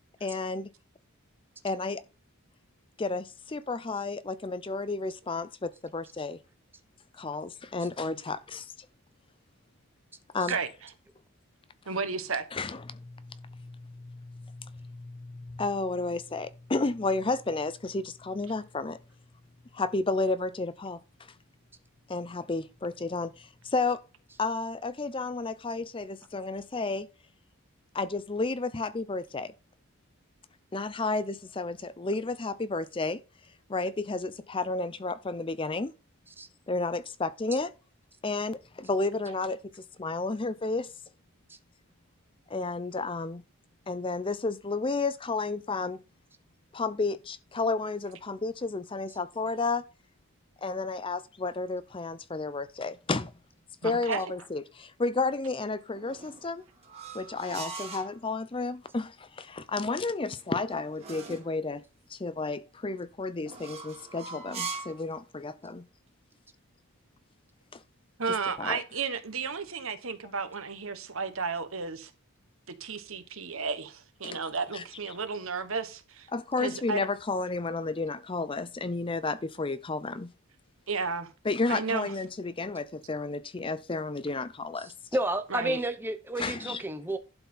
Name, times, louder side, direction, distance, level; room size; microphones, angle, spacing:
voice 1, 0.2-0.7 1.6-2.0 3.0-6.4 7.1-8.7 10.3-10.6 12.5-19.0 19.7-21.3 22.1-24.0 24.4-27.1 27.9-29.5 30.7-33.2 33.7-35.9 36.7-37.7 38.2-40.9 42.5-43.4 43.9-46.0 46.7-49.8 50.6-53.3 53.8-56.6 57.1-61.8 62.1-65.8 67.7-67.8 68.3-68.8 74.2-74.4 74.7-74.8 76.3-80.3 81.4-84.9 86.4-86.8, left 3 dB, 25° left, 0.5 m, -32 dB
voice 2, 11.9-12.4 53.8-54.2 68.2-72.1 72.7-76.3 76.6-77.0 80.9-81.3 81.7-82.1 85.5-85.8, right 5 dB, 65° right, 1.3 m, -33 dB
sound 1, 56.0-58.1 60.1-61.5 63.4-65.0, right 4 dB, 30° right, 2.4 m, -41 dB
voice 3, 85.1-87.2, right 1 dB, 10° right, 0.8 m, -30 dB
11.5 x 4.4 x 5.6 m
head